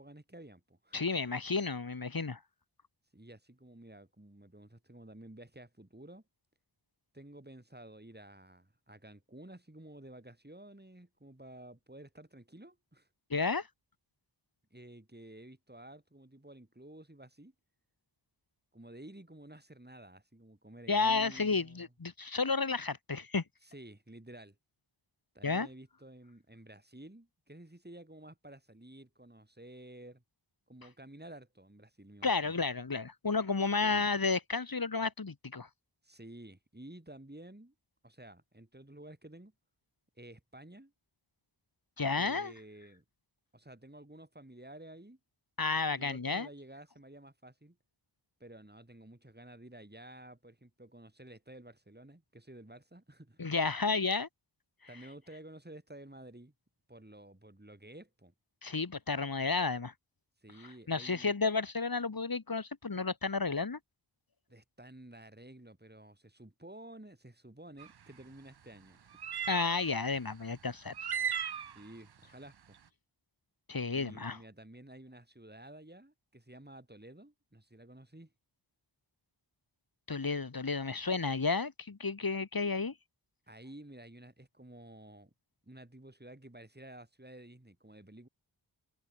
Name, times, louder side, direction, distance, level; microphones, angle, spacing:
voice 1, 0.0-1.0 3.1-6.2 7.1-13.1 14.7-17.5 18.7-21.9 23.6-24.6 25.3-30.2 30.7-32.5 33.8-34.1 36.0-37.7 38.0-39.5 40.2-40.9 42.2-43.0 43.5-45.2 45.8-47.8 48.4-53.4 54.9-56.5 56.9-58.3 60.4-61.3 64.5-69.2 71.7-72.8 73.9-78.3 83.5-85.3 85.7-88.3, right 1 dB, 20° right, 7.6 m, -52 dB
voice 2, 0.9-2.4 13.3-13.7 20.9-23.4 25.4-25.7 32.2-35.7 42.0-42.5 45.6-46.5 53.4-54.3 58.6-59.9 60.9-63.8 69.5-70.9 73.7-74.4 80.1-82.9, left 4 dB, 45° left, 1.6 m, -32 dB
sound 1, 67.8-67.9 69.1-69.9 70.9-71.8, right 8 dB, 55° right, 0.7 m, -36 dB
wide cardioid pair, 40°, 47 cm